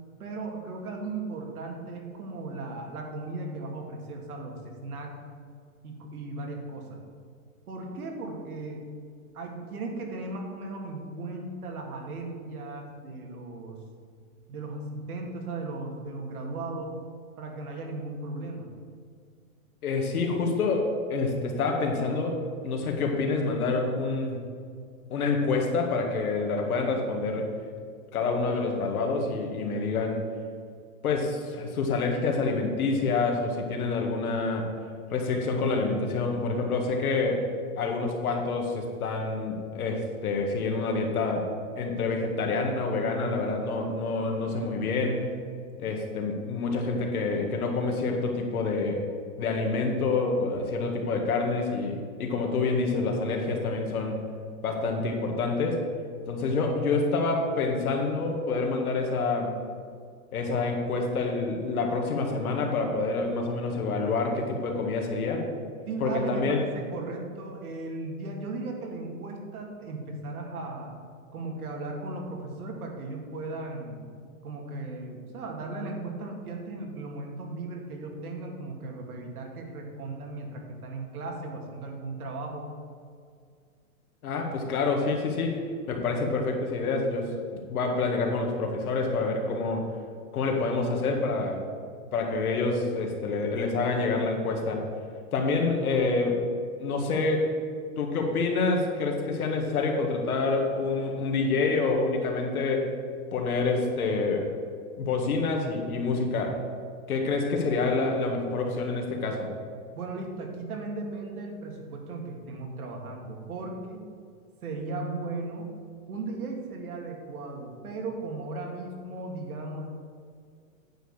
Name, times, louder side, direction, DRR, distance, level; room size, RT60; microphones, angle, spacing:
voice 1, 0.2-5.2 5.8-7.0 7.7-8.9 9.3-13.8 14.5-17.0 17.4-18.7 65.9-71.0 71.3-74.1 74.4-82.7 110.0-114.0 114.6-115.7 116.1-119.8, right 3 dB, 80° right, 1 dB, 2.2 m, -36 dB
voice 2, 19.8-24.5 25.1-27.5 28.1-30.3 31.0-34.7 35.1-37.5 37.8-41.5 41.8-45.4 45.8-49.0 49.4-54.2 54.6-55.8 56.3-59.5 60.3-65.5 66.0-66.6 84.2-89.9 90.3-91.6 92.1-94.8 95.3-96.4 96.8-97.5 98.0-102.9 103.3-104.5 105.0-106.6 107.1-109.5, left 3 dB, 80° left, 2 dB, 2.0 m, -27 dB
8.9 x 5.0 x 7.1 m, 2.1 s
hypercardioid pair, 170°, 43 cm